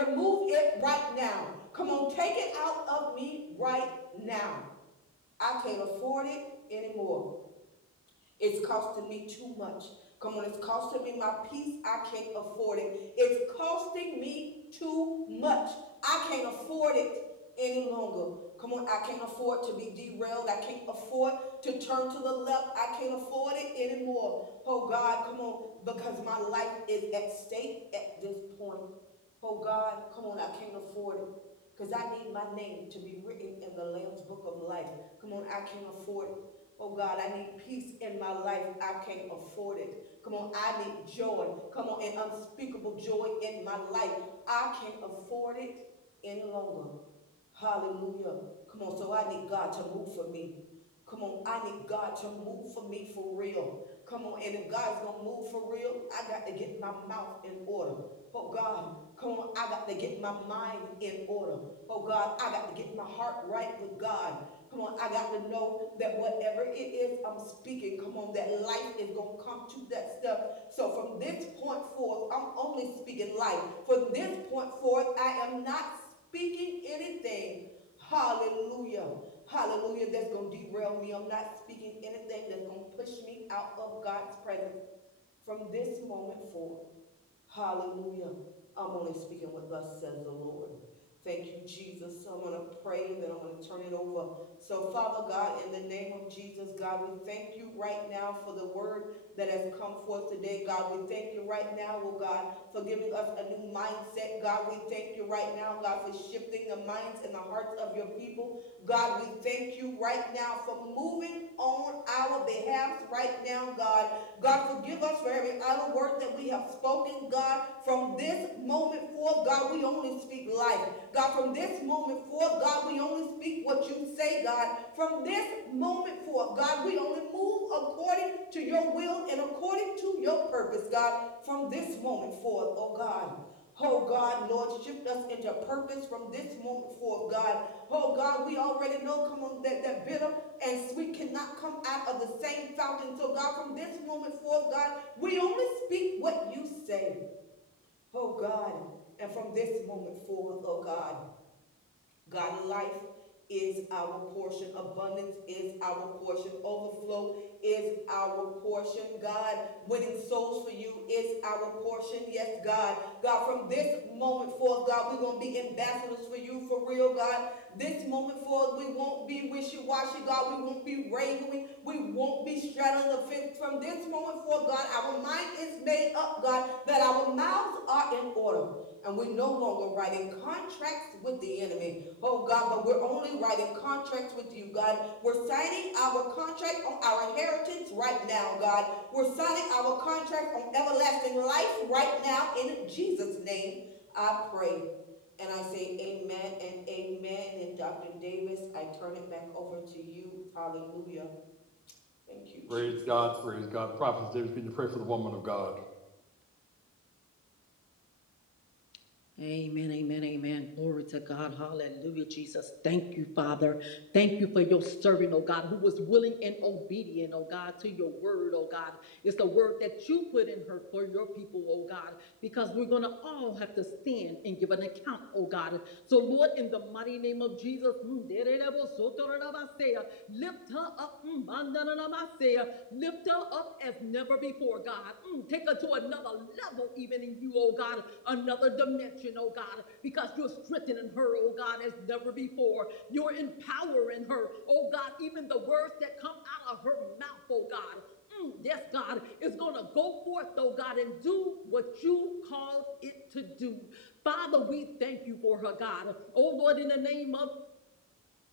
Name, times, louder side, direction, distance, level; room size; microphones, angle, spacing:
voice 1, 0.0-1.5 1.7-3.8 4.1-4.6 5.4-6.4 6.7-7.2 8.4-9.7 10.2-12.9 13.2-14.4 14.8-15.6 16.0-17.0 17.6-18.3 18.6-20.8 21.1-21.3 21.6-24.3 24.7-27.2 27.5-27.7 27.9-28.3 28.6-28.8 29.4-31.2 31.8-34.2 34.4-34.9 35.2-36.3 36.8-39.9 40.2-41.5 41.7-42.3 42.6-44.1 44.5-45.7 46.2-46.9 47.6-48.3 48.7-50.5 51.1-53.6 54.1-57.9 58.3-58.9 59.2-61.6 61.9-64.3 64.7-67.4 67.6-70.4 70.8-71.3 71.6-73.6 73.9-75.8 76.3-77.5 78.1-79.1 79.5-84.7 85.5-86.7 87.5-88.3 88.8-89.1 89.4-90.6 91.3-94.2 94.7-99.0 99.3-102.4 102.7-108.5 108.8-114.1 114.4-117.6 117.9-120.8 121.1-124.7 125.0-128.3 128.5-131.1 131.5-133.3 133.8-137.6 137.9-140.3 140.6-144.9 145.2-147.1 148.1-148.8 149.2-151.1 152.3-152.9 153.5-157.3 157.6-159.6 159.8-162.9 163.2-167.4 167.7-178.6 179.0-181.9 182.2-185.0 185.2-188.8 189.1-193.7 194.1-194.8 195.4-201.3 202.3-202.9, left 1 dB, 45° left, 4.4 m, -33 dB
voice 2, 202.7-205.7, right 1 dB, 5° right, 1.4 m, -33 dB
voice 3, 209.4-248.0 248.3-257.5, left 4 dB, 80° left, 0.7 m, -31 dB
13.0 x 11.0 x 8.0 m
head